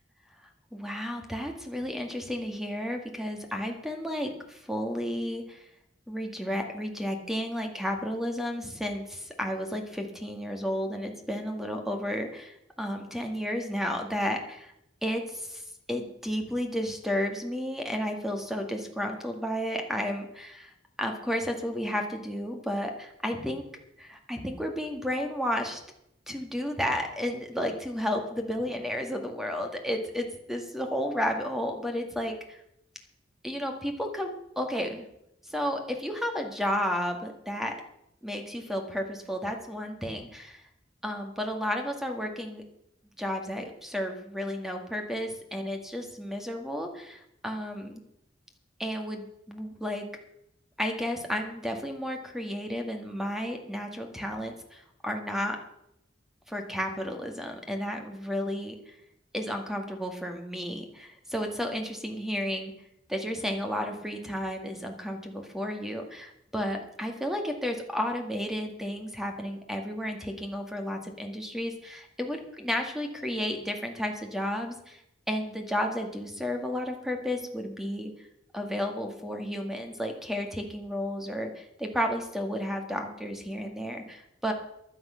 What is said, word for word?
Wow, that's really interesting to hear because I've been like fully reject rejecting like capitalism since I was like fifteen years old, and it's been a little over um ten years now that it's it deeply disturbs me and I feel so disgruntled by it. I'm Of course, that's what we have to do, but I think I think we're being brainwashed to do that and like to help the billionaires of the world. It's it's this is a whole rabbit hole, but it's like, you know, people come okay. So if you have a job that makes you feel purposeful, that's one thing. Um, but a lot of us are working jobs that serve really no purpose and it's just miserable. Um, and would like I guess I'm definitely more creative and my natural talents are not for capitalism and that really is uncomfortable for me. So it's so interesting hearing that you're saying a lot of free time is uncomfortable for you. But I feel like if there's automated things happening everywhere and taking over lots of industries, it would naturally create different types of jobs. And the jobs that do serve a lot of purpose would be available for humans, like caretaking roles, or they probably still would have doctors here and there. But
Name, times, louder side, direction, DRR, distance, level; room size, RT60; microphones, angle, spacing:
voice 1, 0.7-5.7 6.1-14.7 15.0-15.6 15.9-20.7 21.0-23.7 24.0-25.8 26.3-32.6 33.4-35.1 35.5-37.7 38.2-40.6 41.0-42.6 43.2-48.0 48.8-50.1 50.8-55.6 56.5-58.9 59.3-62.7 63.1-75.0 75.3-78.1 78.5-84.5, equal, ahead, 4 dB, 2.0 m, -32 dB
16.0 x 11.0 x 5.8 m, 0.78 s
head